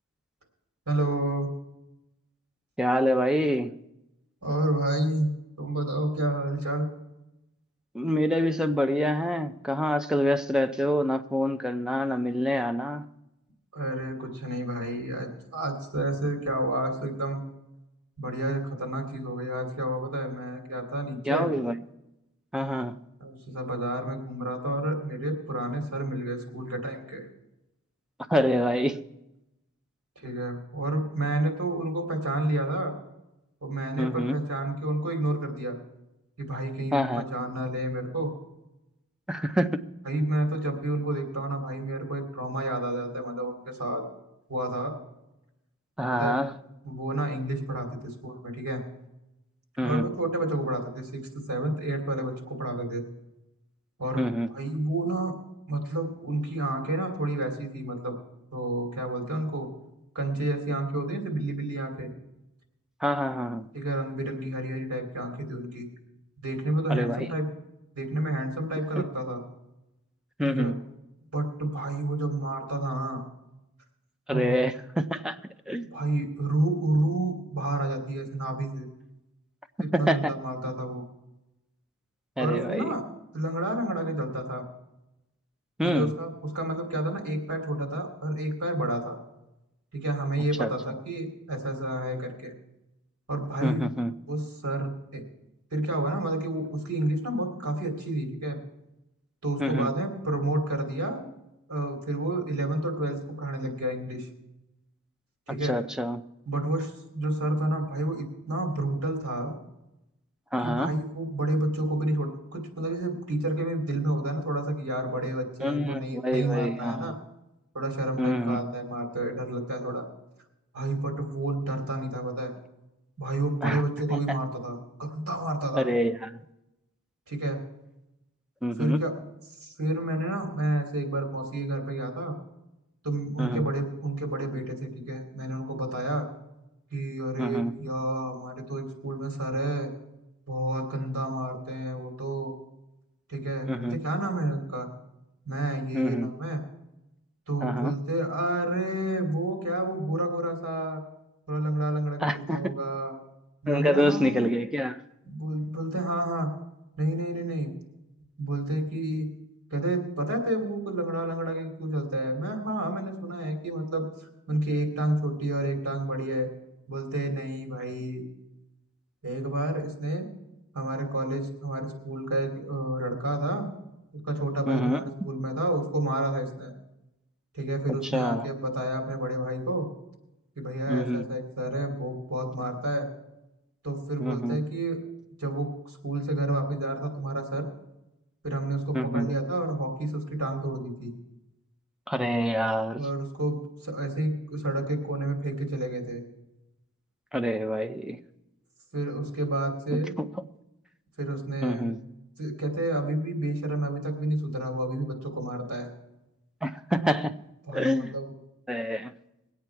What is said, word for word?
Hello. क्या हाल है भाई। और भाई तुम बताओ क्या हाल चाल। मेरे भी सब बढ़िया हैं। कहाँ आजकल व्यस्त रहते हो, ना फोन करना ना मिलने आना। अरे कुछ नहीं भाई, आज आज तो ऐसे क्या हुआ, आज तो एकदम बढ़िया खतरनाक चीज हो गई। आज क्या हुआ पता है, मैं गया था क्या नीचे। हो गया भाई। हाँ हाँ। उससे सब बाजार में घूम रहा था और मेरे पुराने सर मिल गए स्कूल के टाइम के। अरे भाई। ठीक है। और मैंने तो उनको पहचान लिया था। और मैंने हम्म पर हम्म। पहचान के उनको इग्नोर कर दिया कि भाई कहीं हाँ वो हाँ। पहचान ना ले मेरे को। भाई मैं तो जब भी उनको देखता हूँ ना भाई, मेरे को एक ट्रॉमा याद आ जाता है, मतलब उनके साथ हुआ था। पता है, हाँ। वो ना इंग्लिश पढ़ाते थे स्कूल में, ठीक है। और हम्म वो छोटे बच्चों को पढ़ाते थे, सिक्स सेवन्थ एट्थ वाले बच्चों को पढ़ाते थे। और हम्म हम्म। भाई वो ना, मतलब उनकी आंखें ना थोड़ी वैसी थी, मतलब तो क्या बोलते हैं उनको, कंचे जैसी आंखें होती हैं, जैसे बिल्ली बिल्ली आंखें। हाँ हाँ हाँ हाँ। ठीक है, रंग बिरंगी हरी हरी टाइप की आंखें थी उनकी। देखने में तो अरे हैंडसम भाई। टाइप, देखने में हैंडसम टाइप का लगता था। ठीक हम्म है। हम्म। बट भाई वो जब मारता था ना, तो अरे। भाई रू रू बाहर आ जाती है ऐसे नाभि से। इतना गंदा मारता था वो। और अरे वो ना भाई। लंगड़ा लंगड़ा के चलता था। जैसे हम्म। उसका उसका मतलब क्या था ना, एक पैर छोटा था और एक पैर बड़ा था। ठीक है, हमें ये अच्छा पता था अच्छा। कि ऐसा ऐसा है करके। और हम्म भाई हम्म हम्म। वो सर, ए, फिर क्या हुआ ना, मतलब कि वो उसकी इंग्लिश ना बहुत काफी अच्छी थी, ठीक है। तो उसको हम्म बाद में प्रमोट कर दिया। अ, फिर वो इलेवेंथ और ट्वेल्थ को पढ़ाने लग गया इंग्लिश। ठीक है। अच्छा अच्छा। बट वो श- जो सर था ना भाई, वो इतना ब्रूटल था हाँ कि हाँ। भाई वो बड़े बच्चों को भी नहीं छोड़ कुछ, मतलब जैसे टीचर के भी दिल में होता है ना थोड़ा सा कि यार बड़े बच्चे हैं, इनको हम्म। नहीं वही नहीं वही मारना हाँ है ना। हाँ। थोड़ा शर्म टाइप का हम्म आता है, मारते हुए डर लगता है थोड़ा। भाई बट वो डरता नहीं था, पता है। भाई वो बड़े बच्चों को भी हम्म। मारता था, गंदा मारता था। अरे यार। ठीक है। हम्म फिर हम्म क्या, फिर मैंने ना, मैं ऐसे एक बार मौसी के घर पे गया था। तो उनके हम्म बड़े उनके बड़े बेटे थे, ठीक है। मैंने उनको बताया कि अरे हम्म भैया, हमारे तो एक स्कूल में सर है, बहुत गंदा मारते हैं वो तो। ठीक है, बोलते हम्म क्या नाम है उनका, मैं ये ये हम्म। नाम है। तो हाँ हाँ। बोलते अरे वो क्या, वो गोरा गोरा सा, थोड़ा लंगड़ा लंगड़ा के चलता होगा। मैं उनका बोला हाँ दोस्त निकल हाँ। गया क्या। बोल, बोलते हाँ हाँ। नहीं नहीं नहीं नहीं। बोलते कि, कहते पता है तेरे वो को लंगड़ा लंगड़ा के क्यों चलता है। मैं हाँ, मैंने सुना है कि मतलब उनकी एक टांग छोटी है और एक टांग बड़ी है। बोलते नहीं भाई, एक बार इसने, हमारे कॉलेज हमारे स्कूल का एक अ, लड़का था, उसका छोटा भाई जो हम्म। हमारे स्कूल में था, उसको मारा था इसने। ठीक है, फिर उसने अच्छा। आके बताया अपने बड़े भाई को कि भैया ऐसा हम्म ऐसा एक सर है, वो बहुत मारता है। तो फिर बोलता हम्म है कि जब वो स्कूल से घर वापस जा रहा था तुम्हारा सर, फिर हमने उसको पकड़ हम्म। लिया था और हॉकी से उसकी टांग तोड़ दी थी। अरे यार। और उसको स- ऐसे ही सड़क के कोने में फेंक के चले गए थे। अरे भाई। फिर उसके बाद से, फिर उसने, हम्म। फिर कहते हैं अभी भी बेशर्म है, अभी तक भी नहीं सुधरा वो, अभी भी बच्चों को मारता है। भाई मतलब, अरे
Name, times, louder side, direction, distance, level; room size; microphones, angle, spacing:
voice 1, 0.9-1.5 4.4-5.3 5.6-6.9 13.7-17.4 18.2-21.5 23.2-27.3 30.2-32.9 33.6-35.8 36.4-38.3 40.0-44.0 44.5-44.9 46.1-46.4 46.8-48.8 49.8-51.2 51.5-53.0 54.0-54.3 54.5-55.3 55.7-58.2 58.5-59.7 60.1-62.1 63.7-65.9 66.4-67.5 67.9-69.4 70.4-70.7 71.3-73.2 74.3-74.6 75.9-78.9 79.8-81.0 82.4-83.0 83.3-84.7 85.8-89.2 89.9-92.5 93.3-93.9 94.3-95.2 95.7-98.6 99.4-101.3 101.7-104.3 105.5-105.8 106.5-109.5 110.6-117.1 117.7-120.1 120.7-122.5 123.2-125.9 127.3-127.6 128.8-129.1 129.6-132.3 133.0-136.3 136.9-139.9 140.5-142.5 143.3-144.9 145.5-146.6 147.5-151.0 151.5-153.1 153.6-154.5 155.2-156.5 157.0-157.7 158.4-159.3 159.7-164.1 164.5-166.5 166.9-168.2 169.2-170.3 170.7-173.7 174.2-176.7 177.5-179.9 180.6-183.1 183.8-185.0 185.4-187.7 188.4-191.1 192.9-196.2 198.9-200.1 201.2-201.9 202.4-205.9 207.7-208.3, right 1 dB, 80° right, 2.9 m, -30 dB
voice 2, 2.8-3.8 7.9-13.0 21.3-21.8 22.5-23.0 28.3-29.0 34.0-34.4 36.9-37.2 39.3-39.8 46.0-46.5 49.8-50.1 54.2-54.5 63.0-63.7 66.9-67.3 69.0-69.1 70.4-70.7 74.3-75.4 75.7-75.9 79.9-80.3 82.4-82.9 85.8-86.1 90.6-90.7 93.6-94.1 99.6-99.9 105.5-106.2 110.5-110.9 115.6-117.2 118.2-118.6 123.6-123.8 124.1-124.4 125.7-126.4 128.6-129.0 133.4-133.7 137.4-137.7 143.7-144.0 145.9-146.3 147.6-147.9 152.2-152.7 153.7-155.0 174.7-175.0 178.1-178.5 180.9-181.2 184.2-184.6 188.9-189.3 192.1-193.0 197.3-198.2 199.9-200.3 201.6-202.0 206.6-207.3 207.7-208.1 208.7-209.1, equal, 5° right, 0.5 m, -27 dB
22.0 x 8.6 x 4.6 m
head